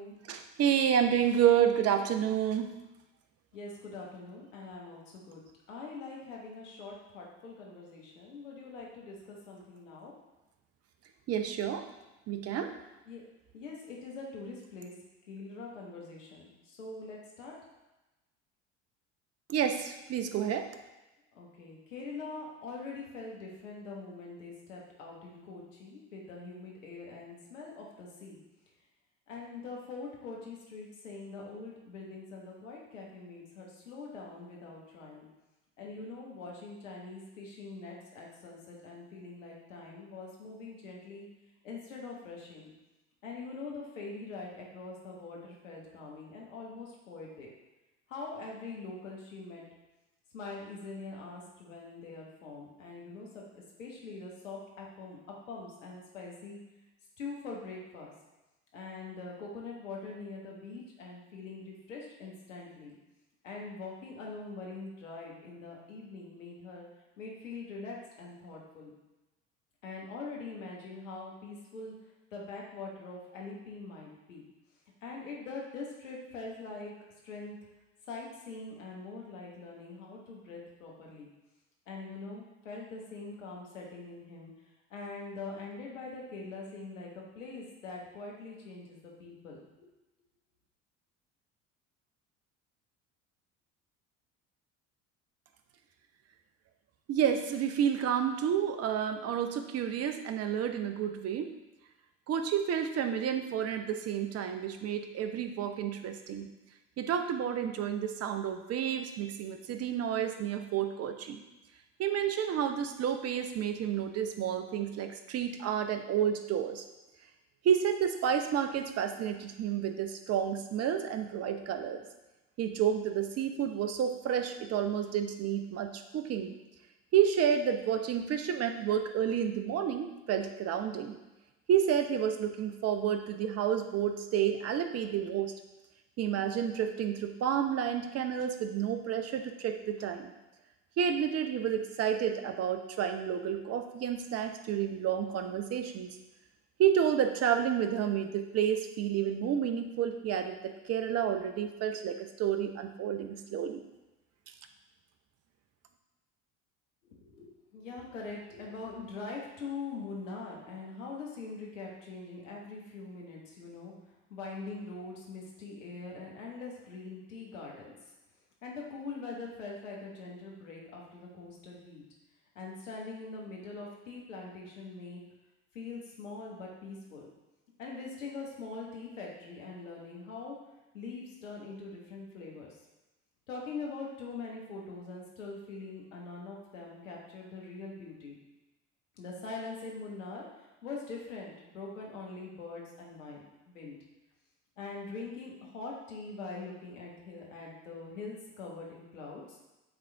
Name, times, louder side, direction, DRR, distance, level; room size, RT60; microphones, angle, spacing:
voice 1, 0.3-2.7 11.3-11.8 12.3-12.7 19.5-20.7 97.1-101.5 102.3-106.5 107.0-111.4 112.0-116.8 117.6-122.0 122.6-126.5 127.1-131.2 131.7-135.5 136.2-140.3 141.0-146.1 146.8-153.8, right 9 dB, 40° right, 7 dB, 0.8 m, -30 dB
voice 2, 3.5-5.4 5.7-10.1 13.1-13.2 13.5-14.9 15.3-17.5 21.3-28.4 29.3-35.3 35.8-41.3 41.6-42.7 43.2-47.5 48.1-49.6 50.3-55.2 55.5-56.6 57.2-58.1 58.7-63.0 63.4-66.8 67.2-68.9 69.8-71.9 72.3-74.4 75.0-76.9 77.2-77.5 78.1-81.3 81.9-84.5 84.9-89.9 157.0-163.9 164.3-167.9 168.6-172.0 172.5-175.2 175.7-177.3 177.8-180.5 180.9-182.7 183.5-188.4 189.2-194.0 194.8-199.6, left 3 dB, 80° left, -2 dB, 1.5 m, -43 dB
8.7 x 3.7 x 3.4 m, 1.0 s
hypercardioid pair, 65°, 37 cm